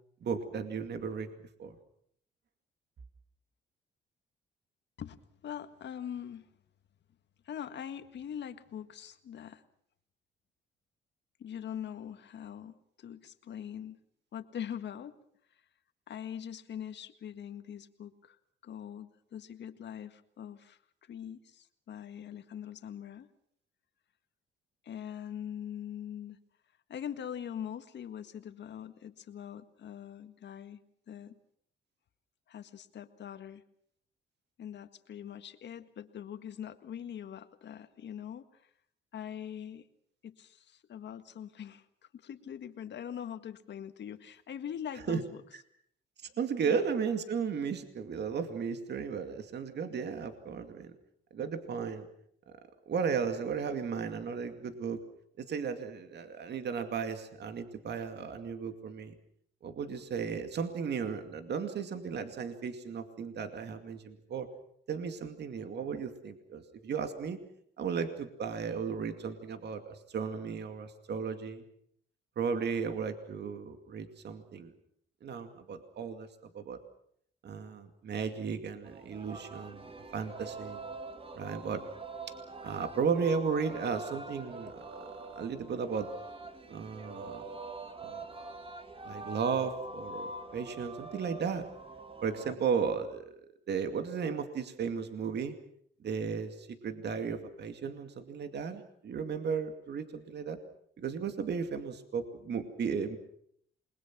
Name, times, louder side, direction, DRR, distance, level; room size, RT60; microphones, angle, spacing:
voice 1, 0.2-1.3 1.6-1.7 45.1-45.2 46.4-50.9 51.3-52.1 52.9-55.0 55.4-59.1 59.6-64.5 64.9-67.4 67.8-71.6 72.4-74.7 75.2-76.3 76.5-76.8 77.4-79.8 80.1-80.8 81.3-81.8 82.6-86.1 86.7-87.5 88.0-88.2 89.0-91.7 92.2-93.4 93.7-95.6 96.0-100.6 101.0-103.2, right 6 dB, 60° right, 8 dB, 2.4 m, -35 dB
voice 2, 5.0-6.5 7.5-9.6 11.4-14.0 14.3-15.1 16.1-18.4 18.6-20.8 21.1-23.3 24.8-26.4 26.9-30.8 31.1-31.4 32.5-33.6 34.6-38.7 39.1-39.9 40.2-41.9 42.1-45.4 46.6-46.8, left 9 dB, 60° left, 10 dB, 1.8 m, -42 dB
Singing, 78.8-92.6, right 2 dB, 25° right, 2.1 m, -45 dB
28.0 x 21.0 x 6.1 m, 0.67 s
cardioid pair, 90°, 20 cm